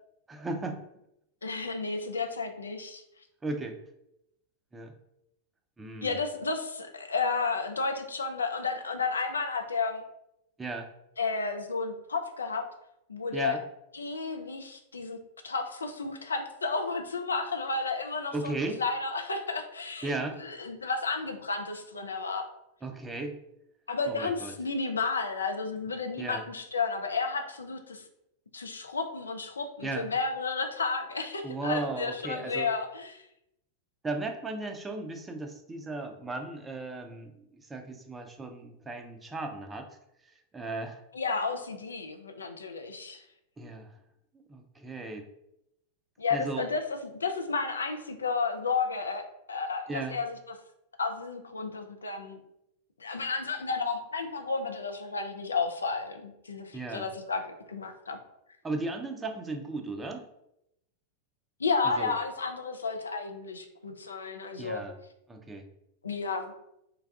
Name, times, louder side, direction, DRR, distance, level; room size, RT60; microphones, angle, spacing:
voice 1, 0.3-0.8 3.4-3.8 4.7-4.9 5.8-6.2 10.6-10.9 13.3-13.6 18.3-18.8 20.0-20.4 22.8-23.4 24.1-24.5 26.2-26.4 29.8-30.1 31.4-32.7 34.0-39.9 40.5-41.0 43.6-44.0 44.3-45.3 46.3-46.6 49.9-50.2 56.7-57.1 58.6-60.2 61.8-62.1 64.6-65.0 65.3-65.7, right 2 dB, 15° right, 4 dB, 0.5 m, -36 dB
voice 2, 1.4-3.0 6.0-10.0 11.2-12.7 13.1-13.5 13.9-15.2 15.4-22.5 23.9-28.0 28.5-33.3 41.1-43.2 46.2-50.4 51.0-52.4 53.0-57.4 57.7-58.2 61.6-64.8 66.0-66.5, left 4 dB, 75° left, 5 dB, 0.4 m, -32 dB
3.2 x 2.2 x 3.5 m, 0.82 s
figure-of-eight pair, 90°, 0 cm